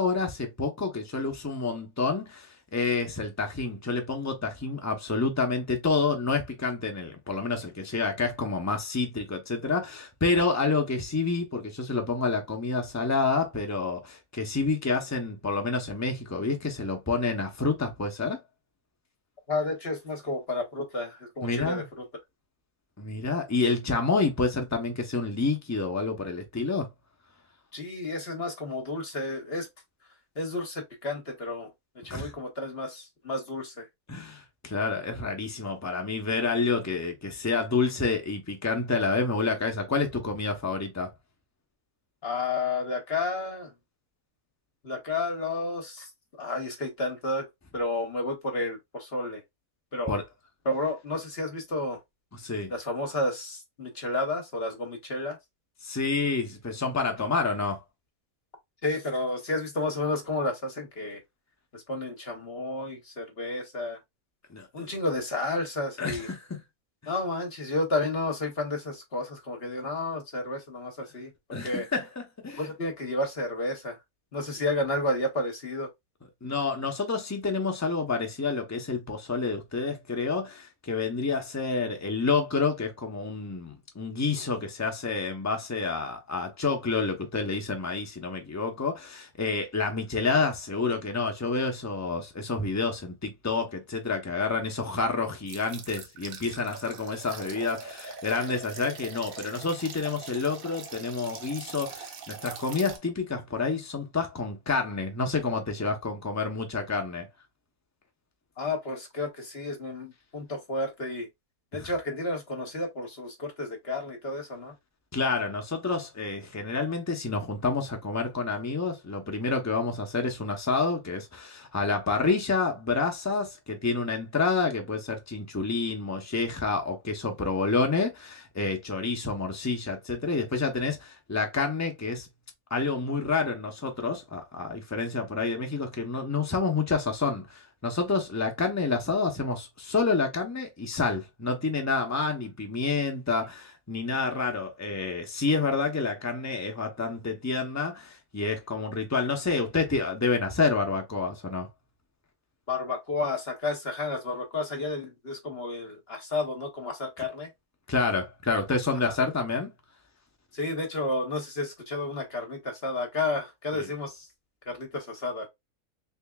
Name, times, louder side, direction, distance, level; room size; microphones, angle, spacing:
voice 1, 0.0-18.4 21.4-21.8 23.0-26.9 32.1-32.3 34.1-41.1 50.1-50.2 52.3-52.7 55.8-57.8 64.5-64.9 66.0-66.6 71.5-72.7 76.4-107.3 111.7-111.9 115.1-132.3 132.7-151.7 157.9-159.7 163.7-163.9, left 4 dB, 20° left, 0.5 m, -28 dB
voice 2, 19.5-22.1 27.7-29.7 30.4-31.7 31.9-33.9 42.2-43.7 44.8-46.1 46.4-47.5 47.7-49.4 49.9-50.1 50.6-52.0 52.7-55.4 58.8-61.2 61.7-64.0 64.7-66.3 67.1-71.3 71.6-71.9 72.6-74.0 74.3-75.9 108.6-111.3 111.7-114.7 152.7-157.5 159.0-159.1 160.5-164.3 164.7-165.5, left 2 dB, 45° left, 1.1 m, -31 dB
sound 1, 95.5-103.0, right 5 dB, 70° right, 1.3 m, -42 dB
3.7 x 3.4 x 2.3 m
omnidirectional pair, 1.6 m